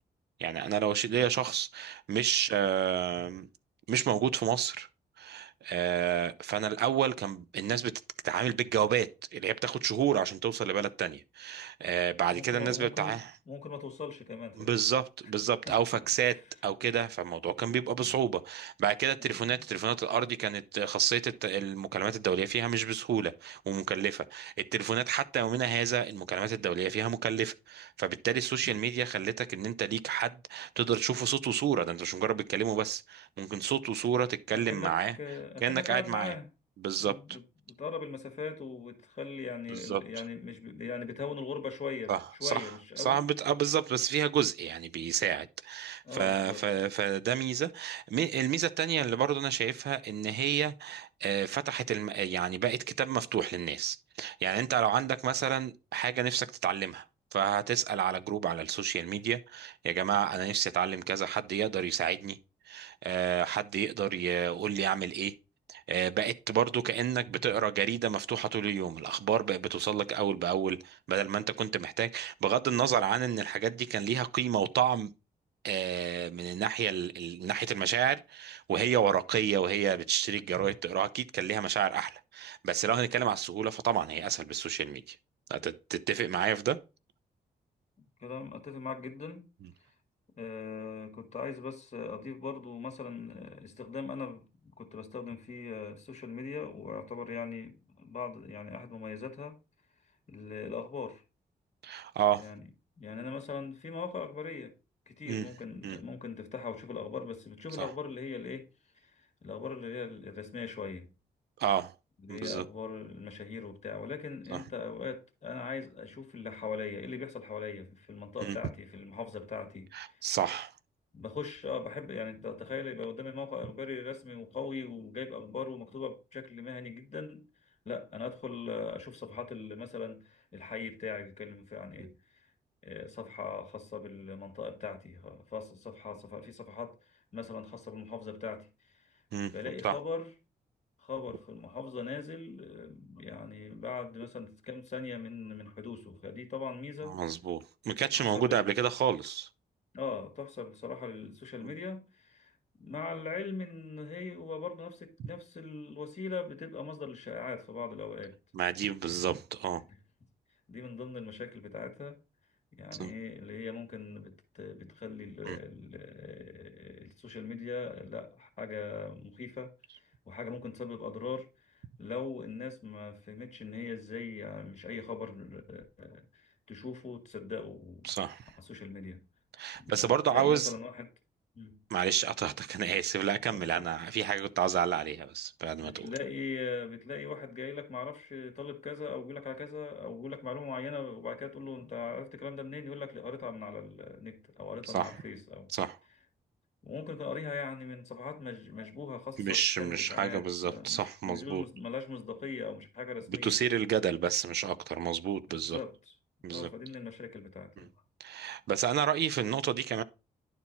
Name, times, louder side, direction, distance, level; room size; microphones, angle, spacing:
voice 1, 0.4-3.5 3.9-4.9 5.2-7.9 8.2-13.2 14.6-16.3 16.6-35.1 35.6-36.3 36.8-37.4 39.8-40.0 42.1-42.7 43.0-57.0 57.3-62.4 62.7-65.3 65.7-75.1 75.6-85.2 85.5-86.8 101.8-102.4 105.3-105.5 105.8-106.0 107.8-107.9 111.6-111.9 112.3-112.6 114.5-114.6 118.4-118.6 119.9-120.7 139.3-139.5 139.8-139.9 147.1-149.5 158.5-159.8 163.0-163.1 165.5-165.6 178.0-178.4 179.6-180.7 181.9-186.1 194.9-195.1 195.7-196.0 199.4-201.6 203.4-205.8 206.4-206.7 208.2-210.0, right 9 dB, 80° right, 0.6 m, -30 dB
voice 2, 12.3-13.2 13.5-14.7 15.7-15.8 16.3-16.4 18.0-18.1 19.2-19.6 34.5-36.5 37.0-43.2 46.0-46.7 88.2-89.4 90.4-99.6 100.3-101.2 102.4-102.7 103.0-104.7 105.1-108.7 108.9-111.1 112.2-120.3 121.1-132.4 132.8-139.1 139.5-140.3 141.0-147.2 148.2-148.7 149.9-152.5 152.8-158.4 160.7-162.2 162.7-178.1 178.6-179.2 179.7-181.1 181.6-181.8 183.5-183.8 185.8-195.7 196.8-203.6 205.5-206.2 206.5-207.9, left 5 dB, 45° left, 1.9 m, -41 dB
11.0 x 4.5 x 4.1 m
cardioid pair, 95°, 17 cm